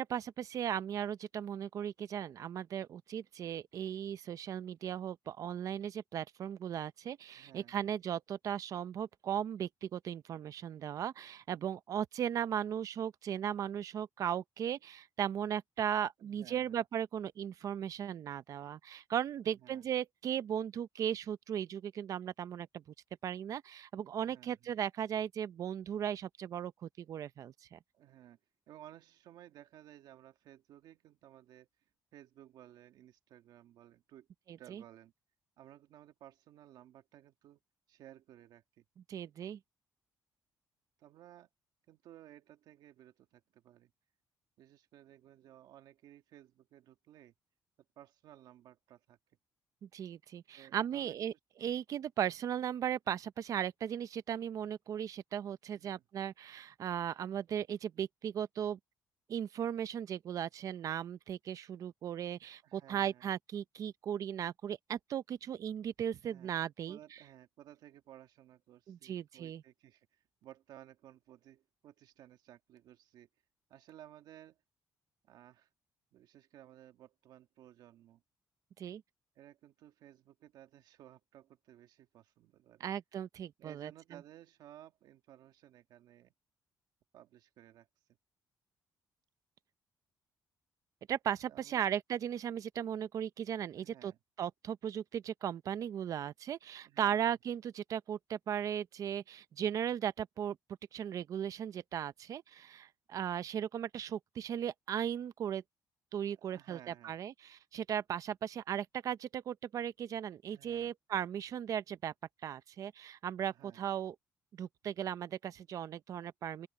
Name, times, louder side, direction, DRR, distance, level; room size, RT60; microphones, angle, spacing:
voice 1, 0.0-22.8 23.2-27.8 34.5-34.8 39.1-39.6 49.8-51.3 51.6-58.8 59.3-67.0 68.9-69.6 78.8-79.0 82.8-83.9 91.1-94.1 94.4-100.6 100.9-105.6 106.1-112.1 112.4-114.1 114.5-116.7, right 9 dB, 55° right, 0.7 m, -37 dB
voice 2, 7.3-7.9 16.2-16.8 19.5-19.9 24.2-24.8 27.9-28.4 28.7-31.7 32.1-34.3 34.6-35.1 35.6-37.6 37.9-38.8 41.0-41.5 41.9-43.9 44.6-47.3 48.0-49.2 50.5-51.3 55.7-56.0 62.6-63.2 66.2-66.5 66.9-73.3 73.7-74.6 75.2-75.7 76.1-78.2 79.4-82.9 83.6-86.3 87.1-87.9 91.5-91.9 93.8-94.2 96.8-97.4 106.3-107.2 110.5-110.9 113.5-113.8, right 12 dB, 85° right, 1.8 m, -57 dB
open air
cardioid pair, 145°, 7 cm